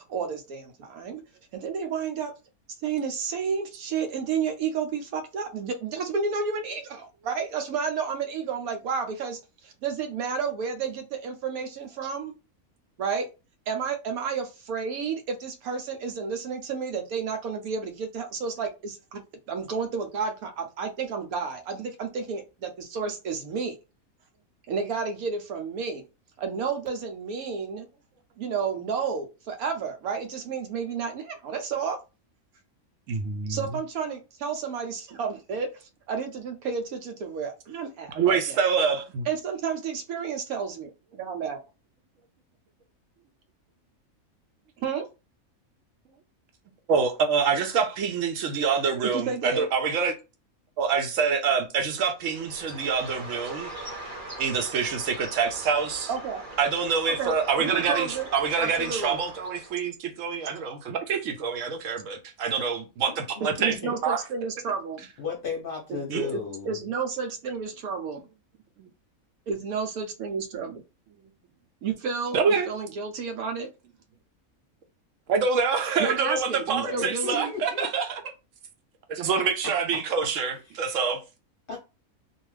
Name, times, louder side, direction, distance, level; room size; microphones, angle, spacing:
voice 1, 0.1-1.2 1.5-2.3 2.8-12.3 13.0-13.3 13.7-19.2 19.5-23.8 24.7-26.0 26.4-27.9 28.4-32.0 33.5-38.6 39.3-41.6 44.8-45.1 49.1-49.7 56.1-56.4 57.2-57.3 57.6-58.3 58.6-59.2 63.6-65.1 65.9-66.0 66.3-68.3 69.5-70.8 71.8-73.7 76.0-77.5, right 5 dB, 90° right, 1.1 m, -31 dB
voice 2, 33.1-33.6 38.2-39.3 46.9-50.1 50.8-53.7 54.4-56.1 56.6-63.8 64.0-64.2 66.1-66.3 68.8-68.9 72.3-72.7 75.3-78.2 79.1-81.2, right 5 dB, 70° right, 0.9 m, -26 dB
Bird, 52.2-59.9, right 2 dB, 40° right, 0.9 m, -41 dB
voice 3, 63.4-63.9 65.2-66.8 76.7-77.9 81.7-81.8, left 6 dB, 50° left, 0.7 m, -34 dB
2.6 x 2.3 x 3.1 m
omnidirectional pair, 1.5 m